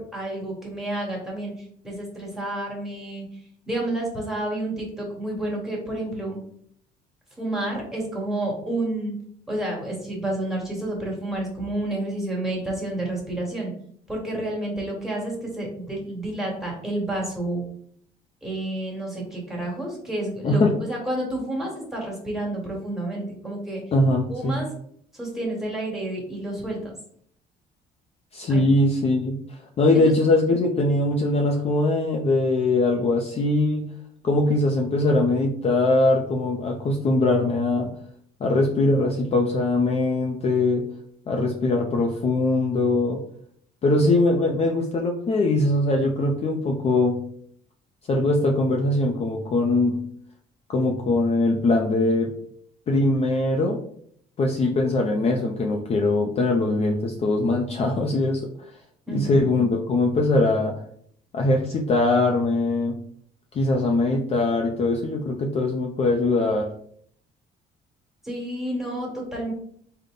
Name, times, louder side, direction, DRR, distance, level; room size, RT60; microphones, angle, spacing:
voice 1, 0.0-1.5 1.8-3.3 3.7-6.4 7.4-9.2 9.5-13.7 14.1-17.6 18.4-23.8 24.3-24.7 25.1-26.9 28.5-28.6 29.9-30.1 59.1-59.4 68.2-69.5, right 1 dB, ahead, -2 dB, 1.4 m, -30 dB
voice 2, 23.9-24.6 28.3-33.9 34.2-38.0 38.4-40.9 41.3-43.2 43.8-47.2 48.1-50.0 50.7-52.3 52.9-53.8 54.4-58.7 59.1-60.7 61.3-63.0 63.5-66.7, left 2 dB, 35° left, 1 dB, 0.5 m, -22 dB
3.7 x 2.1 x 3.7 m, 0.64 s
cardioid pair, 110°, 17 cm